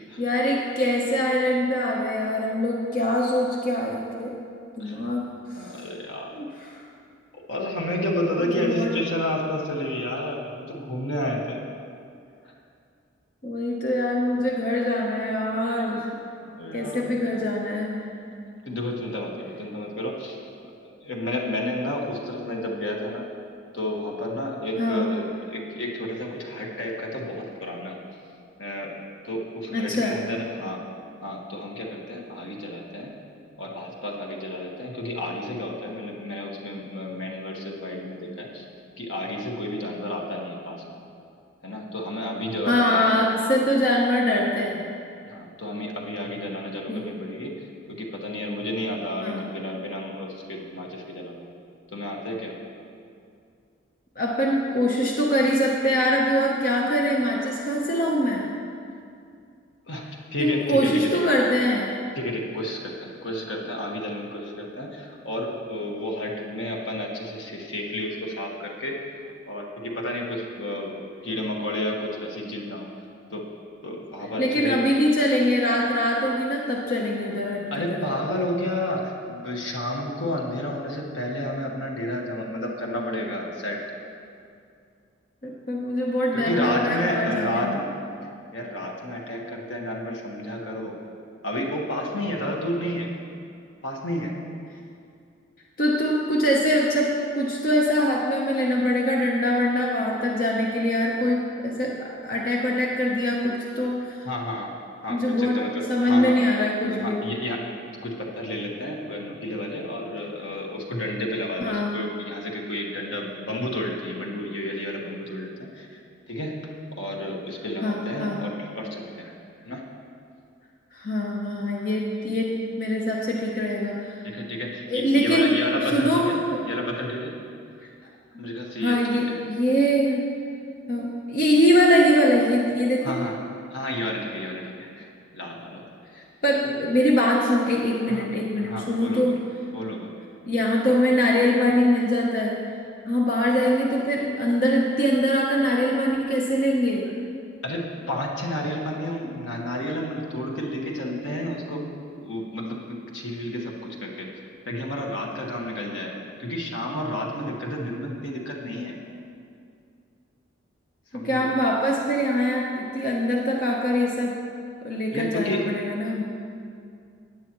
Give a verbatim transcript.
यार ये कैसे आइलैंड पे आ गए यार, हम लोग क्या सोच के आए थे। दिमाग। अरे यार, और हमें क्या पता था कि ऐसी दिमाग। सिचुएशन आसपास चलेगी यार, हम तो घूमने आए थे। वही तो यार, मुझे घर जाना है यार। अरे कैसे यार, भी घर जाना है। देखो चिंता मत करो, चिंता मत करो। मैं मैंने ना उस तरफ मैं जब गया था ना, तो वहां पर ना एक हाँ। एक एक छोटा सा कुछ हट टाइप का था, बहुत पुराना। अ, तो उस हट अच्छा। के अंदर, हाँ हाँ, तो हम क्या करते हैं, आग ही जलाते हैं और आसपास आग ही जला देते हैं, क्योंकि आगी से क्या होता है, मैंने मैंने उसमें मैन वर्सेस वाइल्ड में देखा है कि आगी से कोई भी जानवर आता नहीं है पास में, है ना। तो हमें अभी जो अभी हाँ, आगे, आग से तो जानवर डरते हैं। हाँ, तो हमें अभी आगे जलाना चालू करनी पड़ेगी, क्योंकि पता नहीं यार, मुझे नहीं आता आगे हाँ। बिना बिना उसके माचिस के जलाना। तुम्हें आता है क्या? अपन कोशिश तो कर ही सकते हैं यार अभी, और क्या करें, माचिस कहाँ से लाऊं मैं। ठीक है, तुम ठीक है, ठीक है, कोशिश तो ठीक है, करते हैं। ठीक है, ठीक है, कोशिश करते हैं, कोशिश करते हैं, आगे जलाने की कोशिश करते हैं। और अ, वो हट में अपन अच्छे से से, सेफली उसको साफ करके, और क्योंकि पता नहीं कुछ अ, कीड़े मकोड़े या कुछ ऐसी चीज ना हो, तो, तो वहां पर अच्छे लेकिन से। अभी नहीं चलेंगे, रात रात होगी ना तब चलेंगे उधर हट की अरे तरफ। पागल हो क्या? ब- शाम को अंधेरा होने से पहले हमें अपना डेरा जमा मतलब करना पड़ेगा सेट। पर मुझे बहुत क्योंकि डर लग रात रहा है में वहां जाने रात में। यार रात में अटैक करते हैं जानवर, समझा करो। अभी वो पास में ही है, ज्यादा दूर नहीं है, पास में ही है। तो तुम कुछ ऐसे अच्छा, कुछ तो ऐसा हाथ में हमें लेना पड़ेगा, डंडा वंडा वहां तक जाने के लिए यार, कोई ऐसे अटैक अटैक कर दिया कुछ तो। हाँ हाँ हाँ हाँ, मुझे कुछ चिंता मत बहुत करो, समझ हाँ में हाँ नहीं आ रहा है कुछ हाँ, भी। ये यहाँ कुछ पत्थर ले लेते हैं, ब- नुकीले वाले, और अ, उसको डंडे पे लगा दो, हाँ। उसको यहाँ से कि कोई डंडा बम्बू तोड़ लेते हैं, ये बंडू ये ये वाला बम्बू तोड़ लेते हैं। ठीक है, और इस पे हाँ। लगाते हैं हाँ। और और चलते हैं, है ना। हाँ। हाँ, ये ये मेरे हिसाब से ठीक रहेगा। ठीक है, ठीक है, ये ए, ये वाला ये वाला लेकिन पत्थर सुनो। ठीक है, ये वाला पत्थर ठीक है, मेरे ख्याल से ये हाँ, ये ठीक है। ये हाँ, ये ये वाला ये वाला ये ये हाँ देखो। हाँ हाँ हाँ, ये वाला ठीक है, ये वाला ठीक है। लाओ लाओ। पर मेरी बात सुन, ए, एक हाँ मिनट एक मिनट हाँ, सुनो बोलो तो। बोलो, बोलो बोलो। यहाँ तो हमें नारियल पानी मिल जाता है। हाँ, बाहर जाएंगे तो फिर अंदर, इतनी अंदर आकर नारियल पानी कैसे लेंगे। अरे पांच छह नारियल पानी हम ना, नारियल हम तोड़ के लेके चलते हैं उसको, वो, मतलब छील विल के सब कुछ करके, ताकि हमारा रात का काम निकल जाए, क्योंकि शाम और रात में दिक्कत है, दिन में इतनी दिक्कत नहीं है। तो क्या समझो। हम वापस फिर यहाँ इतनी अंदर तक आकर ये सब यार लेकर क्योंकि जाना पड़ेगा ना।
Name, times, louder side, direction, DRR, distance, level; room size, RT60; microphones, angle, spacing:
voice 1, 0.2-4.3 4.8-5.3 5.5-5.7 6.3-6.4 6.7-6.8 8.5-8.9 13.4-16.1 16.7-18.0 24.8-25.1 29.7-30.2 42.7-44.8 46.9-47.0 49.2-49.5 54.2-58.5 60.4-61.9 74.4-78.1 85.4-87.8 95.8-104.3 105.1-105.6 105.9-107.2 111.6-112.0 117.8-118.4 120.9-124.2 124.9-125.5 125.9-126.6 128.3-128.5 128.8-130.2 130.9-133.2 136.4-139.3 140.4-142.6 143.1-147.1 161.1-164.3 164.8-166.2, equal, 45° left, -1 dB, 0.9 m, -23 dB
voice 2, 5.5-6.3 7.3-11.6 16.0-16.1 16.4-17.1 18.6-20.4 20.8-23.2 23.7-28.0 28.6-29.0 29.2-30.8 31.2-33.1 33.6-38.6 39.0-40.8 41.6-43.2 45.3-51.5 51.9-52.5 59.9-60.0 60.3-61.3 62.1-69.0 69.5-72.9 73.3-73.5 73.8-74.8 77.7-83.8 86.3-87.9 88.5-91.0 91.4-93.1 93.8-94.4 104.2-104.7 105.0-106.4 107.0-107.7 108.0-116.0 116.3-119.3 119.6-119.8 121.8-121.9 124.2-126.4 126.6-127.3 128.4-129.4 133.0-133.4 133.7-135.8 138.1-138.3 138.6-139.4 139.6-140.2 143.0-143.2 147.6-151.9 152.1-154.3 154.6-159.0 161.1-161.5 165.1-165.8, left 1 dB, 75° left, -1 dB, 1.6 m, -31 dB
16.0 x 9.6 x 3.1 m, 2.4 s
head